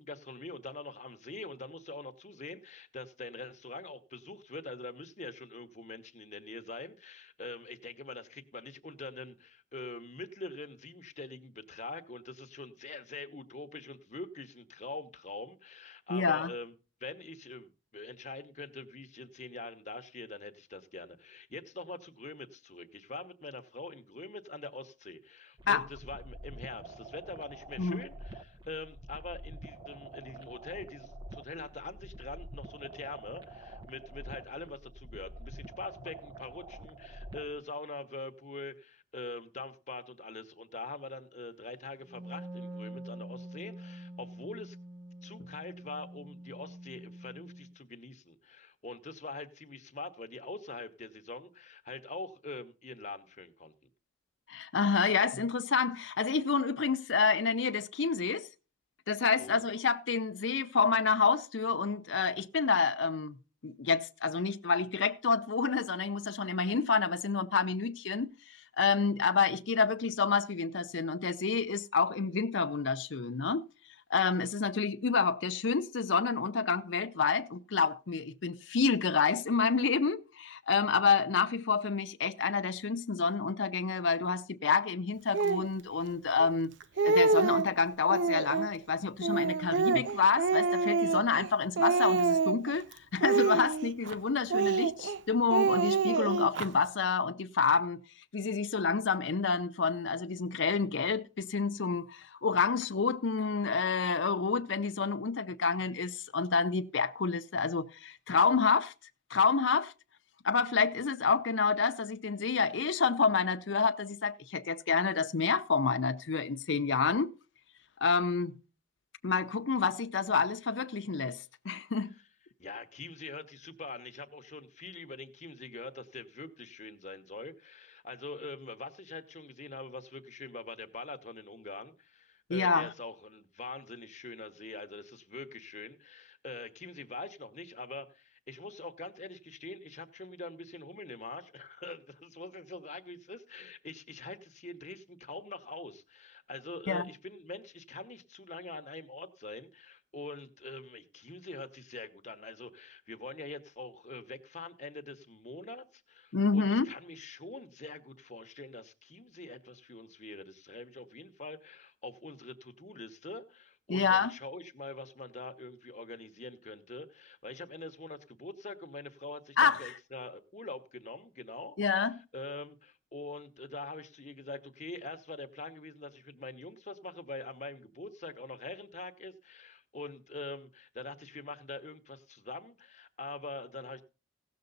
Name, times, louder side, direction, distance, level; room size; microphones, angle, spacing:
voice 1, 0.0-16.7 17.0-44.8 45.2-53.7 59.4-59.7 122.1-122.2 122.6-184.0, left 3 dB, 40° left, 0.9 m, -44 dB
voice 2, 16.1-16.5 25.7-25.8 27.8-28.0 54.5-58.5 59.1-63.4 63.6-68.3 68.8-73.6 74.1-86.7 87.0-98.0 98.3-108.9 109.3-109.9 110.4-117.3 118.0-118.6 119.2-122.1 132.5-132.9 146.9-147.1 156.3-156.9 163.9-164.3 169.6-169.9 171.8-172.1, left 5 dB, 75° left, 0.6 m, -28 dB
sound 1, 25.6-37.6, right 2 dB, 20° right, 0.6 m, -47 dB
Wind instrument woodwind instrument, 42.1-47.8, right 1 dB, 45° right, 0.9 m, -46 dB
Speech, 85.3-85.7 86.4-86.5 86.8-87.7 88.1-88.7 89.2-91.5 91.8-92.7 93.2-94.1 94.5-95.2 95.5-96.7, right 4 dB, 75° right, 0.5 m, -27 dB
16.5 x 6.8 x 4.0 m
head